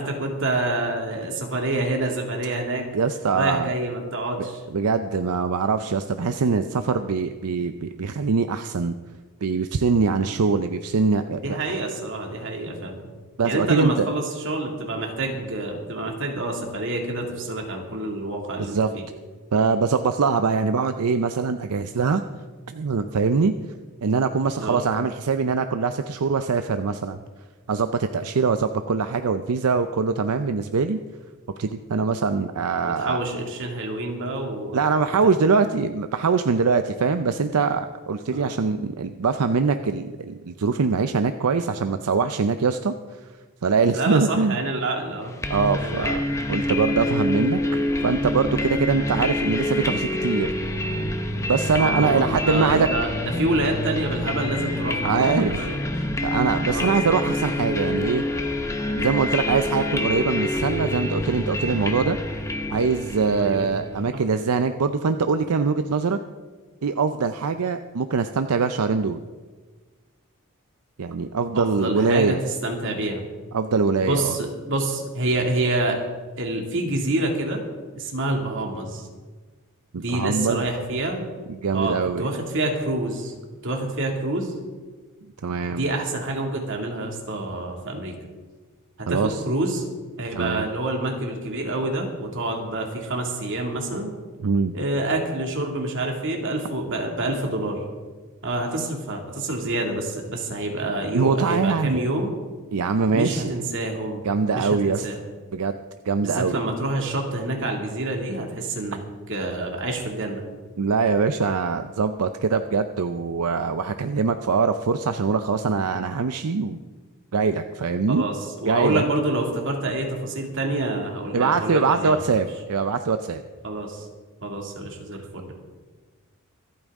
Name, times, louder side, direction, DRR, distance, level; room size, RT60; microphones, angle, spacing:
voice 1, 0.0-2.9 3.3-4.6 11.4-13.1 13.4-19.1 24.6-24.8 32.8-34.9 38.3-38.5 43.9-45.4 45.8-46.1 51.8-55.8 56.7-57.0 63.4-63.7 64.1-64.2 71.5-73.3 74.0-76.0 76.4-77.6 77.9-79.1 79.9-81.3 81.7-83.3 83.6-84.6 85.7-88.1 89.0-89.9 90.2-94.1 94.7-97.8 98.4-102.3 103.1-104.2 104.5-105.2 106.2-109.0 109.3-110.4 118.1-122.2 123.6-124.1 124.4-125.5, right 2 dB, 55° right, 1 dB, 2.3 m, -27 dB
voice 2, 2.9-3.7 4.4-4.5 4.7-9.0 9.4-11.6 13.4-14.1 18.6-18.9 19.5-22.2 22.7-23.5 24.0-27.2 27.7-31.0 31.6-33.2 34.7-42.9 43.6-44.6 45.5-47.6 48.0-50.5 51.5-52.9 55.0-55.5 55.9-58.2 59.0-62.2 62.7-66.2 66.8-69.2 71.0-72.4 73.5-74.4 79.9-80.6 81.5-82.3 85.4-85.8 89.1-89.4 90.4-90.7 94.4-94.7 101.1-102.0 102.7-103.6 104.2-105.1 105.5-105.7 106.1-106.6 110.8-116.8 117.3-118.2 118.7-119.0 121.3-123.4, right 5 dB, 85° right, 9 dB, 0.6 m, -23 dB
sound 1, 45.4-64.1, left 1 dB, 15° left, 0.9 m, -27 dB
25.5 x 8.8 x 3.6 m, 1.4 s
head